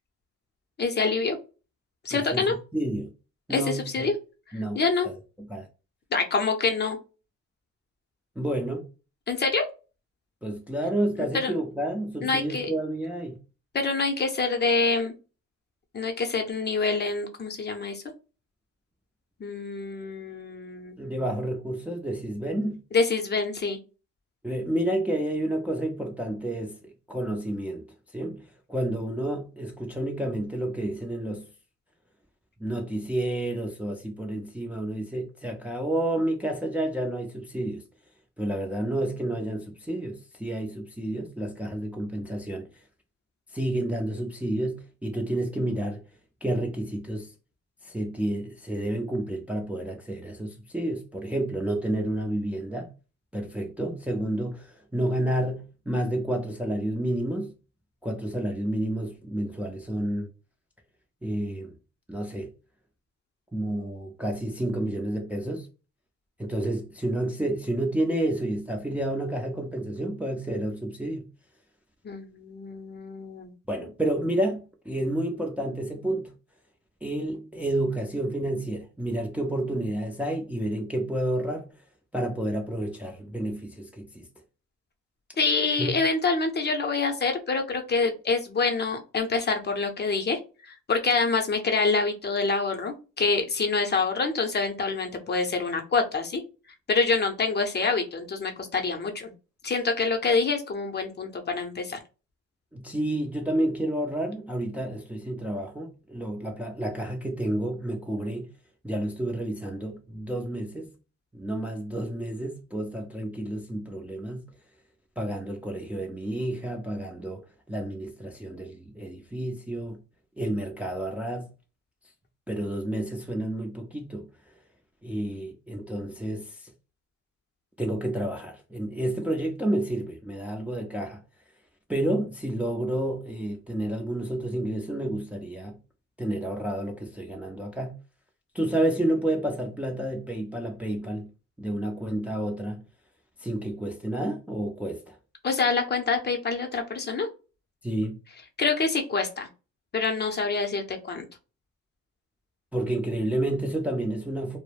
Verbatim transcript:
ese alivio. ¿Cierto Ese que no? subsidio. Ese No, subsidio. no, Ya no. para, para. Ay, ¿cómo que no? Bueno, ¿En serio? pues claro, estás Pero equivocado, no hay subsidios que, todavía hay. pero no hay que ser de, no hay que ser un nivel en, ¿cómo se llama eso? Mm, De bajos recursos, decís, ven. de Sisbén, sí. Eh, Mira que ahí hay una cosa importante, es conocimiento, ¿sí? Cuando uno escucha únicamente lo que dicen en los noticieros o así por encima, uno dice, se acabó mi casa ya, ya no hay subsidios. Pero la verdad no es que no hayan subsidios, sí hay subsidios, las cajas de compensación siguen dando subsidios y tú tienes que mirar qué requisitos se, tie- se deben cumplir para poder acceder a esos subsidios. Por ejemplo, no tener una vivienda, perfecto. Segundo, no ganar más de cuatro salarios mínimos. Cuatro salarios mínimos mensuales son, eh, no sé, como casi cinco millones de pesos. Entonces, si uno, acce- si uno tiene eso y está afiliado a una caja de compensación, puede acceder a un subsidio. Mm, Bueno, pero mira, y es muy importante ese punto, el educación financiera, mirar qué oportunidades hay y ver en qué puedo ahorrar para poder aprovechar beneficios que existen. sí, Mm. eventualmente yo lo voy a hacer, pero creo que es bueno empezar por lo que dije, porque además me crea el hábito del ahorro, que si no es ahorro, entonces eventualmente puede ser una cuota, ¿sí? Pero yo no tengo ese hábito, entonces me costaría mucho. Siento que lo que dije es como un buen punto para empezar. Sí, yo también quiero ahorrar, ahorita estoy sin trabajo, lo- la, pla- la caja que tengo me cubre, ya lo estuve revisando, dos meses, no más dos meses, puedo estar tranquilo sin problemas, pagando el colegio de mi hija, pagando la administración del edificio, el mercado a ras, pero dos meses suenan muy poquito. Y entonces tengo que trabajar. En este proyecto me sirve, me da algo de caja, pero si logro eh, tener algunos otros ingresos, me gustaría tener ahorrado lo que estoy ganando acá. Tú sabes si uno puede pasar plata de PayPal a PayPal, de una cuenta a otra, sin que cueste nada o cuesta. O sea, la cuenta de PayPal de otra persona, Sí, creo que sí cuesta, pero no sabría decirte cuánto. porque increíblemente eso también es una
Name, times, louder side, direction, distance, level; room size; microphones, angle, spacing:
voice 1, 0.8-1.4 2.0-2.5 3.5-4.1 4.7-5.1 6.1-7.0 9.3-9.7 11.3-11.5 12.2-12.7 13.7-15.1 15.9-18.0 19.4-21.0 22.9-23.8 72.0-73.5 85.4-96.4 96.9-99.3 99.6-102.0 145.4-147.3 148.6-149.5 149.9-151.3, left 4 dB, 35° left, 0.6 m, -26 dB
voice 2, 2.1-2.4 2.7-3.1 3.5-3.8 4.5-5.7 8.4-8.9 10.4-13.4 21.0-22.8 24.4-26.8 27.1-27.9 28.1-31.5 32.6-37.8 38.4-42.7 43.5-46.0 46.4-47.3 47.8-52.9 53.3-57.5 58.0-60.3 61.2-61.7 62.1-62.5 63.5-65.7 66.4-71.3 73.7-76.3 77.0-81.7 82.1-84.3 85.8-86.0 102.7-108.5 108.8-110.9 111.3-114.4 115.2-117.4 117.7-120.0 120.4-121.5 122.5-124.3 125.0-126.6 127.8-131.2 131.9-135.8 136.2-137.9 138.5-141.3 141.6-142.8 143.4-145.2 147.8-148.2 152.7-154.6, right 1 dB, 5° right, 0.5 m, -30 dB
2.2 x 2.0 x 3.1 m
cardioid pair, 90°, 30 cm